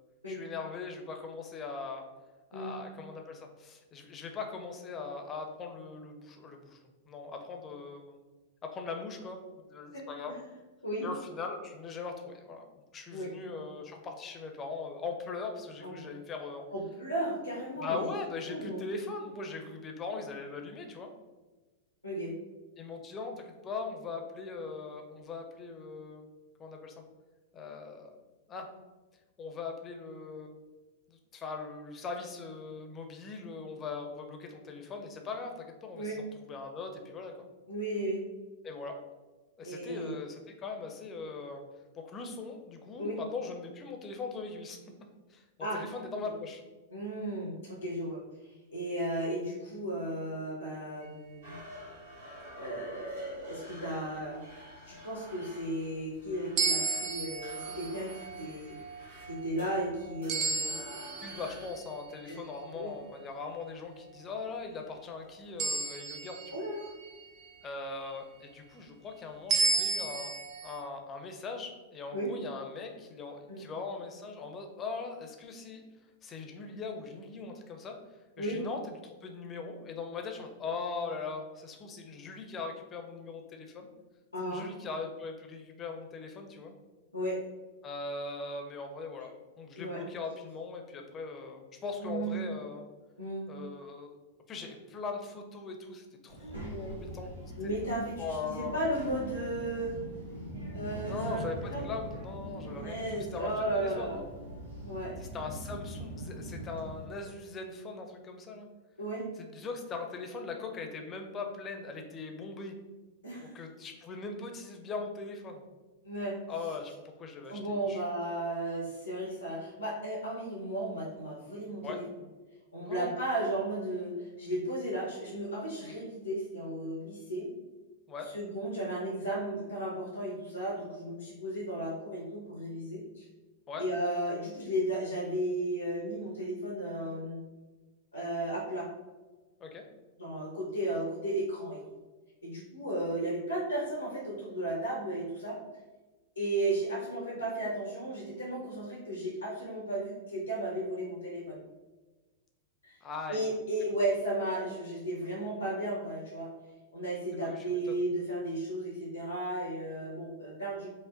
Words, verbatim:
Je suis énervé, je vais pas commencer à à comment on appelle ça? Je v je vais pas commencer à à apprendre le le bouch le bouchon, non, à prendre, heu, à prendre la mouche quoi, heu, c'est pas grave et au Oui. final, je ne l'ai jamais retrouvé, voilà. Je suis venu, Oui. heu, je suis reparti chez mes parents, heu, en pleurs parce que j'ai cru que En j'allais me faire, heu en pleurs carrément, bah mais ouais, bah j'ai plus de téléphone. Moi j'ai cru que mes parents ils allaient m'allumer, tu vois? OK. Ils m'ont dit: «Non, t'inquiète pas, on va appeler, heu, on va appeler, heu, comment on appelle ça? Heu, ah, on va appeler le enfin le le service, heu, mobile, heu, on va on va bloquer ton téléphone et c'est pas grave, t'inquiète pas, on va essayer d'en Oui. retrouver un autre et puis voilà quoi». Oui, oui. Et voilà et c'était, heu, Et c'était quand même assez, heu donc leçon du coup, Oui. maintenant je ne mets plus mon téléphone entre mes cuisses. Mon Ah! téléphone est dans ma poche. Mmh, OK, je vois et heu et du coup, heu, bah, mmh, heu, est-ce que tu as tu penses que c'est qui est qui l'a pris, heu, c'est quelqu'un qui était qui était là et qui, hem Oui, bah, je pense, hein, un téléphone oui. rarement bah, il y a rarement des gens qui disent: «Oh là là, il appartient à qui?» heu et ils le gardent, tu Oh vois? là là! Heu et du coup, je crois qu'à un moment, j'avais eu un un un message et en gros, il Oui. y a un mec qui lui en qui Mmh. m'envoie un message en mode: «Oh là là, est-ce que c'est c'est Julia ou Julie?» ou un truc comme ça. Je dis: Oui. «Non, tu as dû te tromper de numéro» et dans ma tête, je suis en mode: «Oh là là, ça se trouve, c'est Julie qui a récupéré mon numéro de téléphone. C'est Julie Ah! qui a ré pu récupérer mon téléphone», tu vois? Ouais. Heu, mais en vrai, voilà, donc je l'ai Ouais. bloqué rapidement et puis après, heu, je pense qu'en Mmh. vrai, heu Mmh. heu, en plus j'avais plein de photos et tout, c'était trop embêtant, c'était Mais tu avais tu utilisais pas le mode, heu heu, ça Non, j'avais s'appelle pas de quoi? cloud, non, non, j'avais rien du tout, Punaise! c'était un vieux Oh là téléphone, là! hein. Ouais. C'était un Samsung, c'est c'était un Asus Zenfone, un truc comme ça là. Ouais. C'est dis-toi que c'était un téléphone, la coque elle était même pas pleine, elle était bombée, donc heu, je pouvais même pas utiliser bien mon téléphone. Ouais. Ah ouais, je sais pas pourquoi je l'avais acheté, je Bon, suis bah, c'est vrai que ça bah, eh ah oui, moi, on m'a on m'a volé mon Ouais. téléphone. On me l'a Non! pas genre en mode, heu, je l'ai posé là, je je me en fait, je révisais, c'était au lycée, Ouais. seconde, j'avais un examen hyper important et tout ça, donc je me suis posée dans la cour et tout pour réviser Ouais. et heu, du coup, je l'ai da j'avais, heu, mis mon téléphone, hem, heu, à plat. OK. Genre, heu, côté, heu, côté écran et tout et du coup, heu, il y avait plein de personnes en fait autour de la table et tout ça et j'ai absolument fait pas fait attention. J'étais tellement concentrée que j'ai absolument pas vu que quelqu'un m'avait volé mon téléphone. Aïe! Et et ouais, ça m'a je j'étais vraiment pas bien quoi, tu vois? On a essayé Et bah oui, tu m'étonnes. d'appeler, de faire des choses et cetera et heu, bon, heu, perdu.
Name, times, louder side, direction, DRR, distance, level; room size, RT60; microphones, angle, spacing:
voice 1, 0.3-2.0 2.5-6.8 7.1-8.2 8.6-10.4 11.0-12.7 12.9-16.7 17.8-21.1 22.8-26.3 26.6-26.9 27.5-28.1 28.5-28.7 29.4-30.5 31.1-37.3 38.6-39.0 39.6-41.7 41.9-44.8 45.3-45.4 45.7-46.6 61.2-66.6 67.6-70.3 70.6-75.8 76.2-78.0 78.4-83.9 84.4-86.7 87.8-92.8 93.5-94.2 94.5-97.3 98.2-98.7 101.1-104.3 105.2-108.7 109.4-112.8 113.5-115.6 116.5-116.9 117.2-117.6 117.9-118.0 121.8-122.0 122.9-123.1 128.1-128.3 133.7-133.9 139.6-139.9 153.0-153.5 157.3-157.8, left 4 dB, 25° left, 3 dB, 0.5 m, -40 dB
voice 2, 9.9-10.4 10.8-11.1 13.1-13.3 15.8-16.0 16.7-18.0 18.5-18.9 22.0-22.3 36.0-36.2 37.7-38.2 39.6-40.1 43.0-43.1 45.6-45.8 46.9-48.2 48.7-51.6 52.6-54.4 54.9-58.8 59.3-60.7 62.3-62.4 62.7-62.9 66.5-66.9 72.1-72.3 73.5-73.6 78.4-78.6 84.3-84.7 87.1-87.4 89.7-90.0 92.0-92.4 93.2-93.4 97.6-100.0 100.7-101.9 102.7-104.2 104.8-105.3 109.0-109.3 113.2-113.6 116.0-116.4 117.5-122.0 122.7-127.5 128.2-133.3 133.8-137.4 138.1-138.9 140.2-142.0 142.4-145.6 146.4-151.6 152.8-153.0 153.3-156.5 156.9-160.9, right 1 dB, 90° left, -3 dB, 0.7 m, -34 dB
sound 1, 51.4-61.7, equal, 65° right, 1.1 m, -50 dB
sound 2, 56.6-62.1 65.6-67.6 69.5-70.8, right 4 dB, 35° right, 0.4 m, -33 dB
Child speech kid speaking, 96.3-107.0, right 1 dB, 85° right, 1.0 m, -42 dB
4.9 x 2.0 x 2.6 m, 1.2 s
figure-of-eight pair, 95°, 0 cm